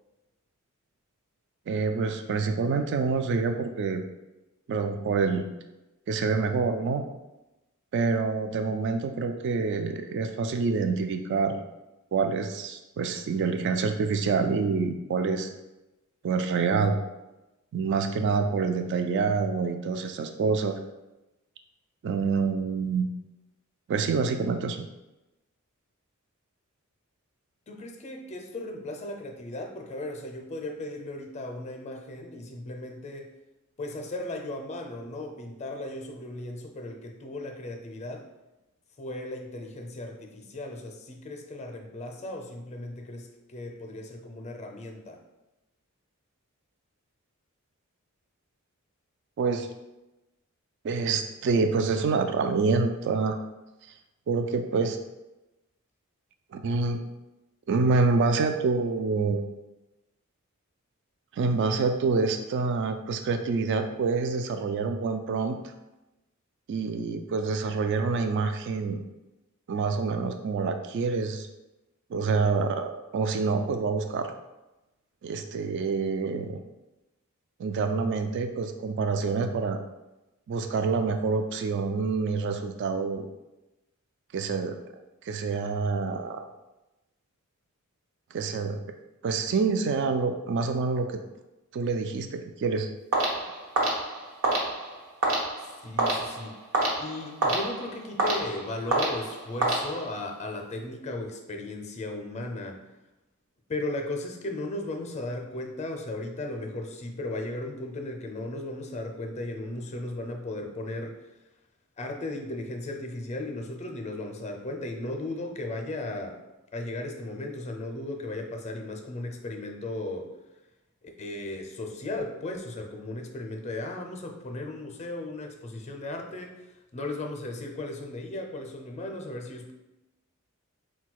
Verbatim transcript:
Eh, pues principalmente uno se iría porque, perdón, por el que se ve mejor, ¿no? Pero de momento creo que es fácil identificar cuál es, pues, inteligencia artificial y cuál es, pues, real, más que nada por el detallado y todas estas cosas. Mm, pues sí, básicamente eso. ¿Tú crees que, que esto reemplaza la creatividad? Porque, a ver, o sea, yo podría pedirle ahorita una imagen y simplemente, pues, hacerla yo a mano, ¿no? Pintarla yo sobre un lienzo, pero el que tuvo la creatividad fue la inteligencia artificial. O sea, ¿sí crees que la reemplaza o simplemente crees que podría ser como una herramienta? Pues, este, pues es una herramienta, porque pues, mm, en base a tu, en base a tu esta, pues creatividad puedes desarrollar un buen prompt y pues desarrollar una imagen más o menos como la quieres, o sea, o si no, pues va a buscar, este, internamente, pues comparaciones para buscar la mejor opción y resultado que sea, que sea, que sea, pues sí, sea lo, más o menos lo que tú le dijiste que quieres. Sí, sí, sí. Y yo no creo que quite valor o esfuerzo a, a la técnica o experiencia humana. Pero la cosa es que no nos vamos a dar cuenta, o sea, ahorita a lo mejor sí, pero va a llegar un punto en el que no nos vamos a dar cuenta y en un museo nos van a poder poner arte de inteligencia artificial y nosotros ni nos vamos a dar cuenta. Y no dudo que vaya a, a llegar este momento, o sea, no dudo que vaya a pasar y más como un experimento eh, social, pues, o sea, como un experimento de, ah, vamos a poner un museo, una exposición de arte, no les vamos a decir cuáles son de I A, cuáles son de humanos, a ver si ellos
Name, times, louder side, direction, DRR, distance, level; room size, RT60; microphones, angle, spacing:
voice 1, 1.7-4.0 4.7-5.5 6.1-7.1 7.9-11.6 12.1-15.5 16.2-17.0 17.7-20.8 22.0-23.1 23.9-24.9 49.4-49.7 50.8-53.4 54.3-55.0 56.5-57.0 57.7-59.4 61.3-65.6 66.7-69.0 69.7-71.5 72.1-74.3 75.2-76.6 77.6-79.8 80.5-83.2 84.3-84.8 85.2-86.5 88.3-88.8 89.2-91.2 91.7-92.9, right 4 dB, 55° right, 6 dB, 0.3 m, -27 dB
voice 2, 27.7-33.3 33.8-38.3 39.0-45.2 95.8-96.5 97.0-102.8 103.7-111.3 112.0-116.4 116.7-120.3 121.0-129.7, left 2 dB, 30° left, 4 dB, 0.5 m, -36 dB
sound 1, 93.1-100.4, right 2 dB, 90° right, 1.1 m, -29 dB
4.0 x 2.2 x 4.5 m, 1.0 s
head